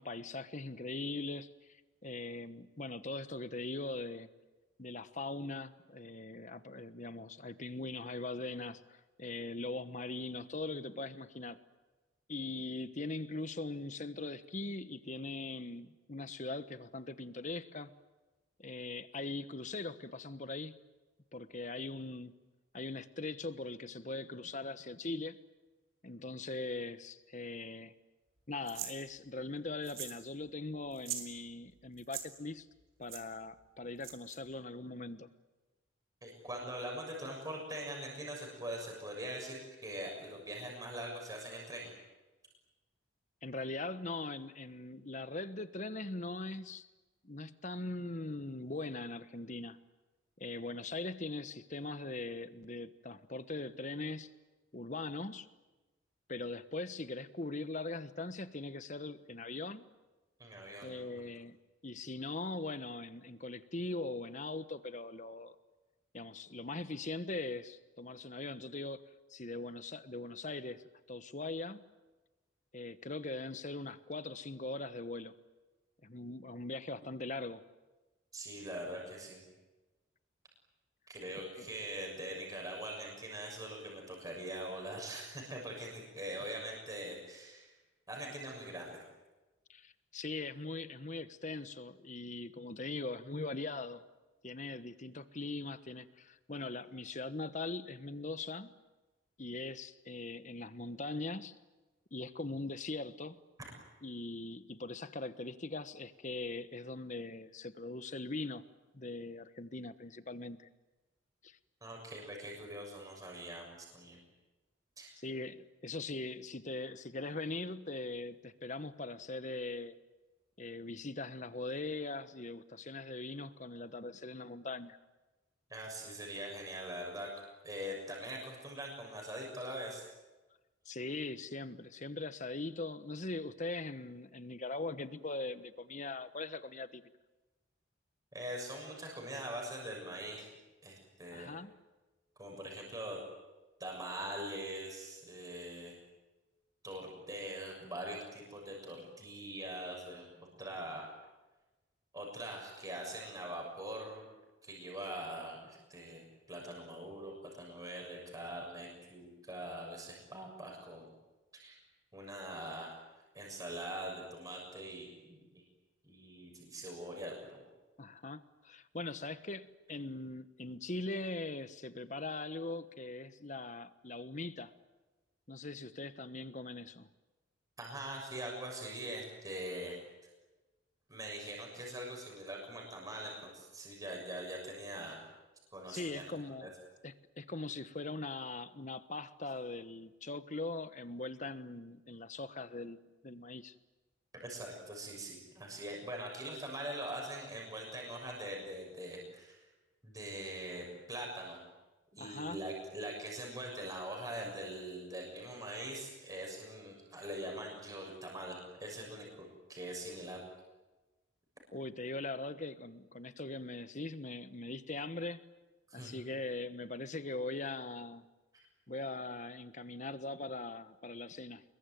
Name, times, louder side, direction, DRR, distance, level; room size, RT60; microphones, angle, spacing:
voice 1, 0.0-4.3 4.8-11.6 12.3-17.9 18.6-20.8 21.3-22.3 22.7-25.4 26.0-27.9 28.5-32.7 33.0-35.3 43.4-46.9 47.2-49.8 50.4-54.3 54.7-55.5 56.3-59.9 60.8-61.6 61.8-65.5 66.1-69.0 69.3-70.8 71.1-71.8 72.7-75.3 76.0-77.6 81.6-81.7 89.7-94.0 94.4-98.7 99.4-101.6 102.1-103.4 104.0-108.6 108.9-110.7 111.4-111.6 115.2-119.9 120.6-125.0 130.9-137.0 141.3-141.7 168.0-174.7 175.5-177.1 185.9-186.7 187.0-193.7 202.2-202.6 211.7-215.4 215.9-218.3 218.9-221.6, left 2 dB, 40° left, 12 dB, 1.2 m, -41 dB
sound 1, 28.7-29.0 29.8-30.2 30.5-30.6 30.9-31.3 32.0-32.3 33.1-33.2 34.0-34.4, right 9 dB, 90° right, 3.8 m, -41 dB
voice 2, 36.2-41.9 60.4-61.0 78.3-79.4 81.1-87.7 88.1-89.0 103.6-103.7 111.8-114.2 115.0-115.1 125.7-127.3 127.6-130.0 138.3-140.5 140.8-141.5 142.4-143.2 143.8-145.9 146.8-151.1 152.1-154.2 154.6-161.1 161.5-161.8 162.1-163.0 163.3-165.5 166.0-167.6 177.8-180.0 181.1-185.2 185.7-186.3 186.6-186.7 194.4-199.6 200.0-201.6 202.1-210.4 215.9-216.1 218.5-218.7, right 1 dB, 20° right, 0 dB, 6.6 m, -43 dB
28.0 x 22.0 x 9.4 m, 1.1 s
head